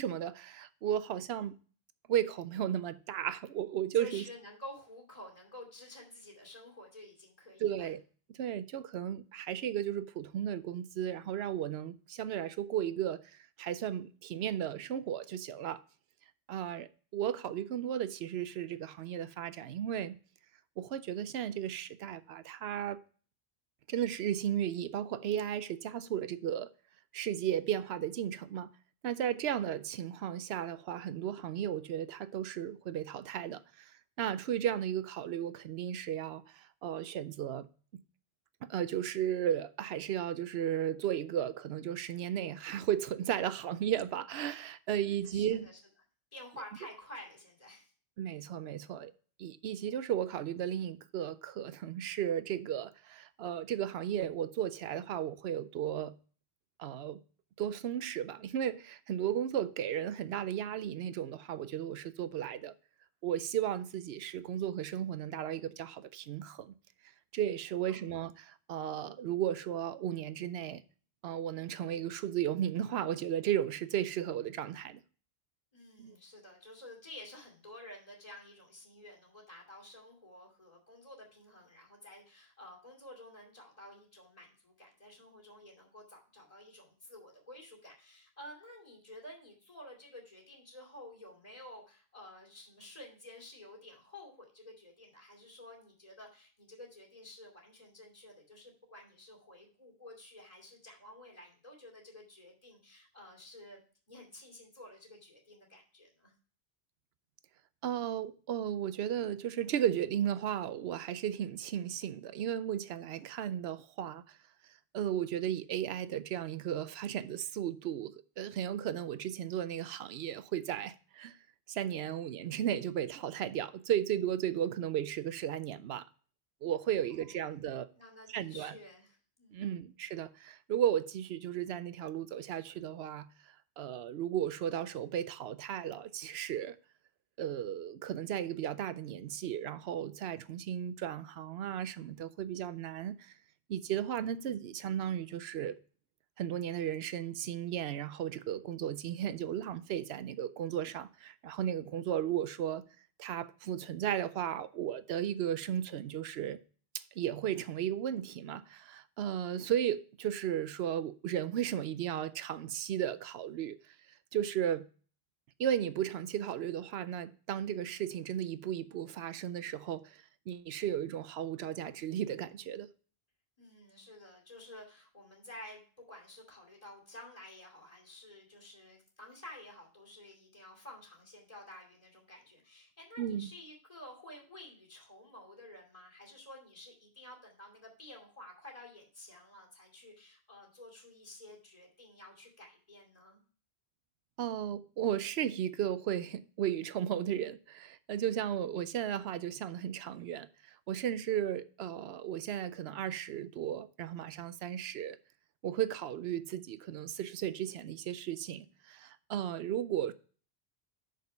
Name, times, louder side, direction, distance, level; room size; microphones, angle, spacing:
voice 1, 0.0-1.6 2.1-4.2 7.6-8.0 8.4-13.2 13.6-15.8 16.5-20.2 20.8-23.0 23.9-26.7 27.1-28.7 29.0-33.9 34.2-38.0 38.6-45.7 48.2-49.1 49.4-56.2 56.8-57.2 57.6-62.7 63.2-66.7 67.3-70.8 71.2-75.0 76.0-76.2 107.8-114.2 114.9-121.4 121.7-126.0 126.6-127.9 128.3-128.7 129.5-133.3 133.8-136.8 137.4-143.3 143.7-145.8 146.4-152.8 153.2-156.6 156.9-163.8 164.3-164.9 165.6-172.9 183.2-183.5 194.4-205.2 205.6-210.1, right 10 dB, 85° right, 0.8 m, -35 dB
voice 2, 3.9-7.9 45.2-45.8 46.3-47.9 48.3-48.4 67.9-68.2 75.7-106.3 126.8-127.6 127.9-129.8 173.6-193.4, left 1 dB, 35° left, 2.6 m, -51 dB
6.5 x 5.1 x 5.4 m
omnidirectional pair, 1.0 m